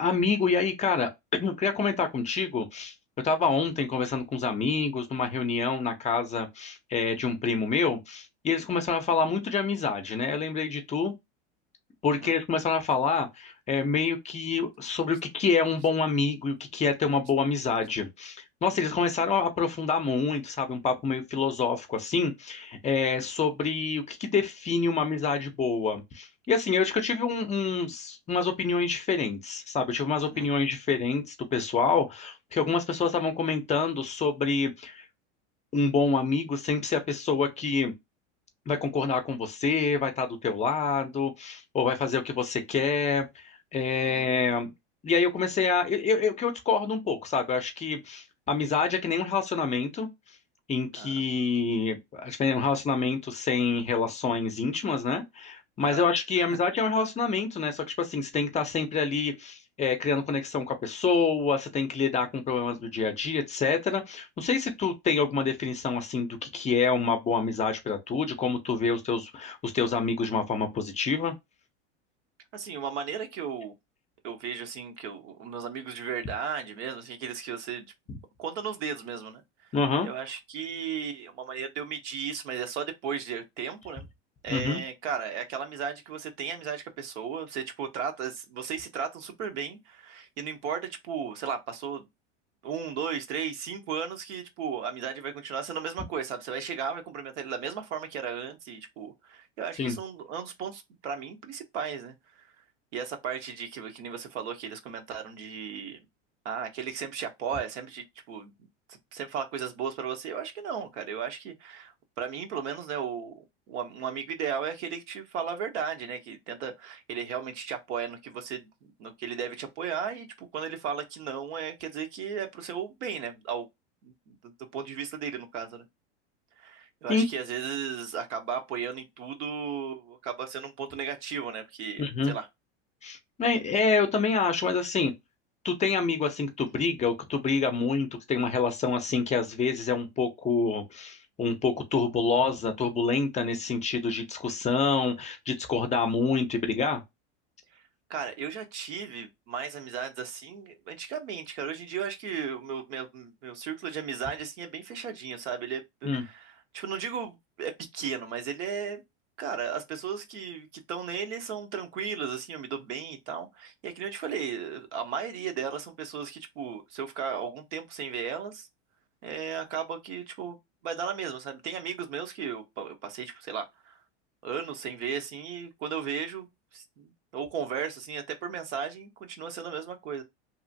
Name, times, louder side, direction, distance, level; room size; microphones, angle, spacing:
voice 1, 0.0-2.9 3.2-11.1 12.0-35.0 35.7-37.9 38.7-44.7 45.0-50.1 50.7-71.3 79.7-80.1 84.5-84.8 99.8-99.9 127.1-127.2 132.0-132.3 133.0-135.1 135.6-147.0 156.0-156.2, left 5 dB, 20° left, 0.5 m, -27 dB
voice 2, 72.5-73.7 74.2-77.9 78.4-79.4 80.0-84.1 84.4-92.1 92.6-102.5 102.9-106.0 106.4-108.5 109.1-118.7 119.0-123.7 124.0-125.8 126.6-132.5 147.7-147.8 148.1-159.0 159.4-168.7 169.2-170.6 170.8-174.0 174.4-180.2, right 7 dB, 80° right, 0.9 m, -35 dB
2.9 x 2.4 x 2.6 m
supercardioid pair, 115°, 35 cm